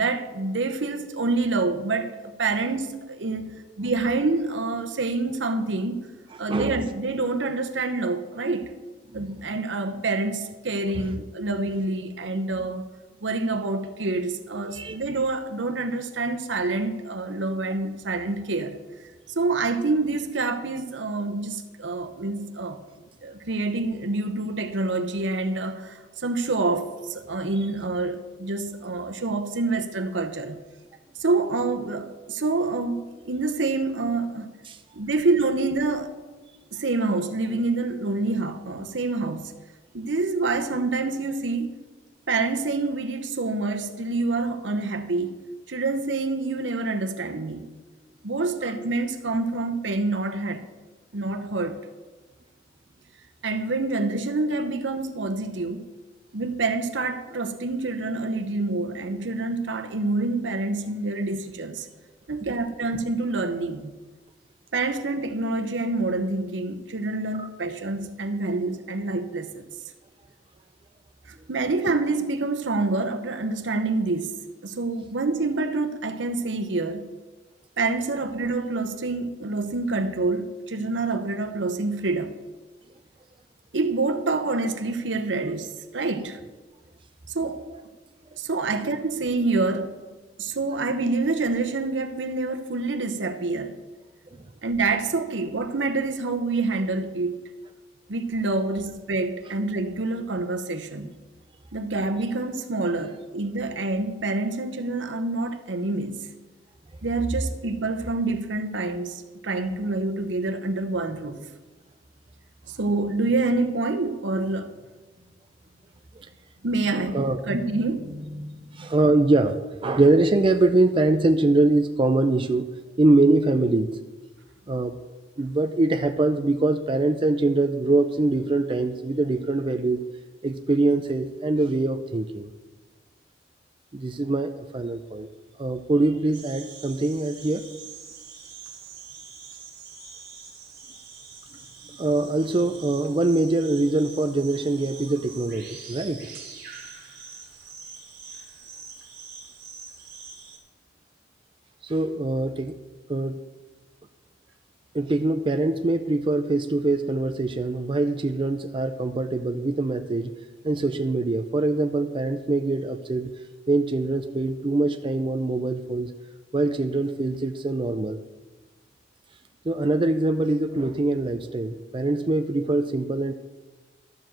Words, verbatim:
that they feel only love, but parents eh, behind uh, saying something, uh, they they don't understand love, right? And uh, parents caring lovingly and uh, worrying about kids, uh, they don't don't understand silent uh, love and silent care. So I think this gap is uh, just uh, means uh, creating due to technology and uh, some show offs uh, in uh, just uh, show offs in Western culture. So, uh, so uh, in the same, uh, they feel lonely in the same house, living in the lonely house, uh, same house. This is why sometimes you see parents saying, "We did so much, still you are unhappy." Children saying, "You never understand me." Both statements come from pain, not had, not hurt. And when generational gap becomes positive, when parents start trusting children a little more and children start involving parents in their decisions, the gap turns into learning. Parents learn technology and modern thinking, children learn passions and values and life lessons. Many families become stronger after understanding this. So, one simple truth I can say here: parents are afraid of losing, losing control, children are afraid of losing freedom. If both talk honestly, fear reduces, right? So, so I can say here, so I believe the generation gap will never fully disappear. And that's okay. What matters is how we handle it with love, respect, and regular conversation. The gap becomes smaller. In the end, parents and children are not enemies. They are just people from different times trying to live together under one roof. So, do you have any point or may I Uh, continue? uh, yeah, generation gap between parents and children is common issue in many families. Uh, but it happens because parents and children grow up in different times with a different values, experiences, and a way of thinking. This is my final point. Uh, could you please add something at here? Uh, also, uh, one major reason for generation gap is the technology, right? So, uh, tech uh, techno- parents may prefer face-to-face conversation while children are comfortable with a message and social media. For example, parents may get upset when children spend too much time on mobile phones while children feels it's a normal. So another example is the clothing and lifestyle. Parents may prefer simple and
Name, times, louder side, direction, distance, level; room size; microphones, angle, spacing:
voice 1, 0.0-3.5 3.8-6.0 6.4-8.7 9.1-12.8 13.2-18.8 19.4-22.8 23.2-30.6 31.2-34.5 34.9-36.1 36.7-39.5 39.9-41.7 42.3-45.3 45.7-47.6 48.2-50.6 51.1-51.8 53.4-55.9 56.3-61.9 62.3-63.9 64.7-69.6 71.3-74.3 74.6-77.1 77.8-82.3 83.7-86.4 87.3-87.7 88.4-90.0 90.4-93.7 94.6-97.4 98.1-101.1 101.7-106.3 107.0-111.4 112.7-114.8 116.6-118.7, right 3 dB, 80° right, 0.9 m, -27 dB
voice 2, 6.5-6.8 9.1-9.6 12.6-12.7 14.7-15.0 34.7-34.8 48.6-48.7 67.3-67.5 94.3-94.4 116.2-116.3 117.1-117.4 118.8-122.7 123.0-123.9 124.7-125.0 125.4-130.0 130.4-132.5 133.9-135.3 135.6-137.7 142.0-146.3 151.8-152.7 153.1-153.4 154.9-160.3 160.6-163.3 163.7-166.1 166.5-168.2 169.6-173.3, right 2 dB, 30° right, 0.4 m, -23 dB
sound 1, 136.3-150.6, right 6 dB, 55° right, 2.0 m, -44 dB
12.5 x 4.7 x 7.5 m
head